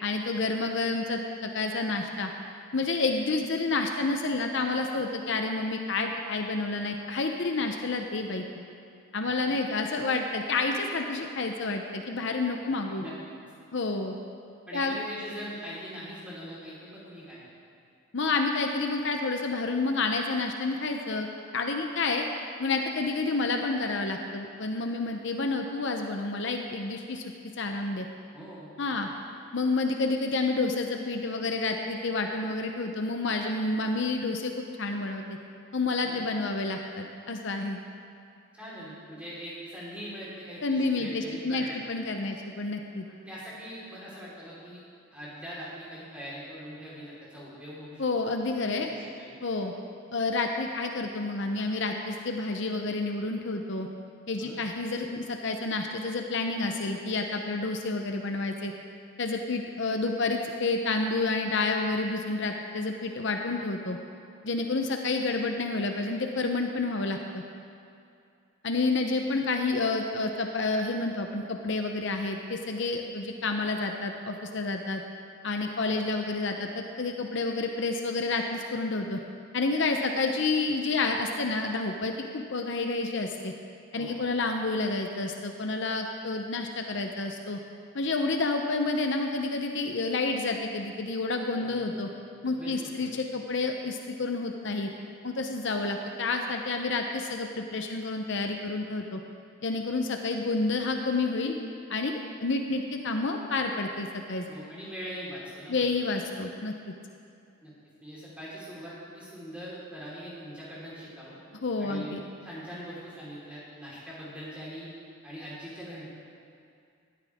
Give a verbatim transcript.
आणि तो गरमागरमचा सकाळचा नाश्ता. म्हणजे एक दिवस जरी नाश्ता नसेल ना, तर आम्हाला असं होतं, की "अरे मम्मी काय काय बनवलं नाही? काहीतरी नाश्त्याला दे बाई." आम्हाला नाही का असं वाटतं, की आईच्याच हाताशी खायचं वाटतं, की बाहेरून नको मागवू. नक्कीच. हो. पण त्या एखाद्या दिवशी जर आईने नाहीच बनवलं काही, तर मग तुम्ही काय करता? मग आम्ही काहीतरी मग काय थोडंसं बाहेरून मग आणायचं नाश्ता आणि खायचं. कारण की काय आहे, मग नाहीतर कधी-कधी मला पण करावं लागतं. पण मम्मी म्हणते, "बनव, तू आज बनव. मला एक एक दिवशी सुट्टीचा आनंद आहे." हो. हां. मग मध्ये कधी-कधी आम्ही डोश्याचं पीठ वगैरे रात्री ते वाटून वगैरे ठेवतो. मग माझी मम्मी डोसे खूप छान बनवते. मग मला ते बनवावे लागतात, असं आहे. छान आहे ना. म्हणजे एक संधी मिळते काहीतरी संधी मिळते शिकण्याची आणि शिकण्याची करण्याची. पण, करण्याची पण. नक्कीच. पण त्यासाठी तुम्हाला असं वाटतं का, की आदल्या रात्री काही तयारी करून ठेवली, तर त्याचा उपयोग होऊ हो, शकतो अगदी खरं आहे. पुढच्या सकाळी? हो. अ, रात्री काय करतो मग आम्ही, आम्ही रात्रीच ते भाजी वगैरे निवडून ठेवतो. हे जी हं. काही जर सकाळच्या नाश्त्याचं जर प्लॅनिंग असेल, की आता आपल्याला डोसे वगैरे बनवायचे, त्याचं पीठ अ, दुपारीच ते तांदूळ आणि डाळ वगैरे भिजवून रात्री त्याचं पीठ वाटून ठेवतो. जेणेकरून सकाळी गडबड नाही व्हायला पाहिजे आणि ते फर्मंट पण व्हावं लागतं. आणि न जे पण काही अ, अ, चपा हे म्हणतो आपण कपडे वगैरे आहेत, ते सगळे म्हणजे कामाला जातात, ऑफिसला जातात आणि कॉलेजला वगैरे जातात. तर ते कपडे वगैरे प्रेस वगैरे रात्रीच करून ठेवतो. कारण की काय सकाळची जी आ असते ना धावपळ ती खूप घाई-घाईची असते. कारण की हो. कोणाला अंघोळीला जायचं असतं, कोणाला अ, नाश्ता करायचा असतो. म्हणजे एवढी धावपळीमध्ये ना मग कधी-कधी ती लाईट जाते कधी-कधी एवढा गोंधळ होतो. मग ते सगळेच बिझी. इस्त्रीचे कपडे इस्त्री करून होत नाहीत. मग तसंच जावं लागतं. त्यासाठी आम्ही रात्रीच सगळं प्रिपरेशन करून, तयारी करून ठेवतो. जेणेकरून सकाळी गोंधळ हा कमी होईल आणि नीटनेटकी कामं पार पडतील सकाळचे. हो आणि वेळही वाचतो ना वेळही बरोबर. वाचतो. नक्कीच. नक्कीच. म्हणजे सकाळची सुरुवात किती सुंदर करावी हे तुमच्याकडनंच शिकावं हो, आणि अगदी. छान-छान गोष्टी सांगितल्यात नाश्त्याबद्दलच्याही आणि आजीच्या घंट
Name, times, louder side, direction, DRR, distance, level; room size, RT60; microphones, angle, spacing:
voice 1, 0.0-2.3 2.7-8.4 9.1-13.0 13.7-14.1 14.7-15.0 18.1-21.3 21.5-22.3 22.6-27.2 27.6-28.1 28.8-29.1 29.5-35.2 35.7-37.8 40.6-43.0 48.0-48.9 49.4-49.7 50.1-53.9 54.3-58.7 59.2-64.0 64.4-67.4 68.6-75.0 75.4-79.2 79.5-83.5 83.9-87.6 87.9-92.1 92.4-94.9 95.2-99.2 99.6-101.5 101.9-104.4 105.7-106.7 111.6-112.2, left 3 dB, 55° left, 4 dB, 0.7 m, -29 dB
voice 2, 12.6-13.1 14.7-17.4 28.3-29.1 36.0-36.2 38.5-41.8 43.1-44.8 45.1-48.0 48.6-49.3 54.3-54.6 84.0-84.2 91.5-91.9 92.4-93.1 104.5-105.9 107.6-107.7 108.0-111.3 111.8-112.1 112.4-114.9 115.2-116.1, equal, 5° right, -9 dB, 4.1 m, -42 dB
18.5 x 13.0 x 3.6 m, 2.5 s
head